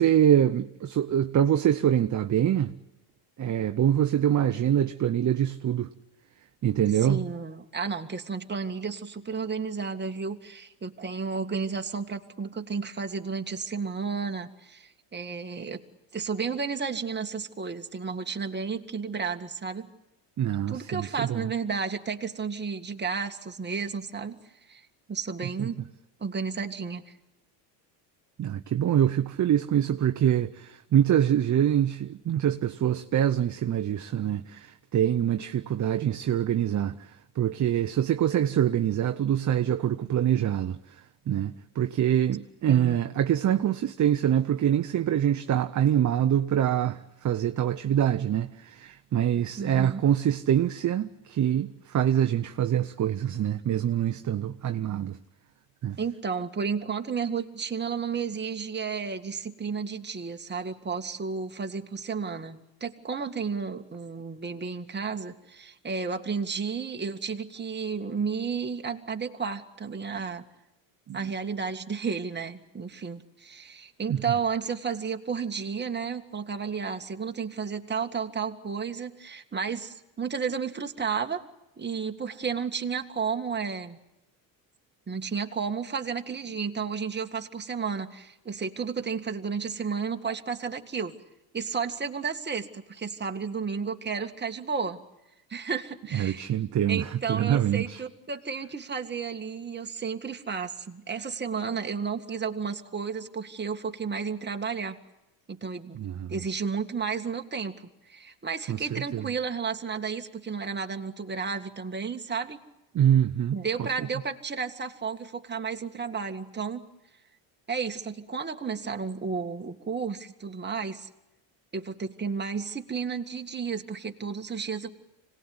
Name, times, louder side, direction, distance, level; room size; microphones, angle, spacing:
voice 1, 0.0-2.7 3.4-5.9 6.6-7.2 20.4-21.5 25.6-25.7 28.4-40.8 41.3-55.2 55.8-56.0 71.1-71.3 74.1-74.2 96.1-98.0 106.0-106.4 108.7-109.3 112.9-114.1, right 10 dB, 35° right, 0.9 m, -25 dB
voice 2, 7.0-15.8 16.1-19.9 20.7-24.4 24.7-25.8 26.2-27.1 42.7-43.0 49.6-50.0 56.0-70.4 71.1-81.5 81.8-84.0 85.1-91.2 91.5-95.0 95.5-96.5 96.9-105.0 105.5-106.0 106.3-112.6 113.5-116.8 117.7-121.1 121.7-124.9, right 5 dB, 20° right, 2.0 m, -32 dB
25.5 x 19.0 x 9.6 m
cardioid pair, 100°, 50 cm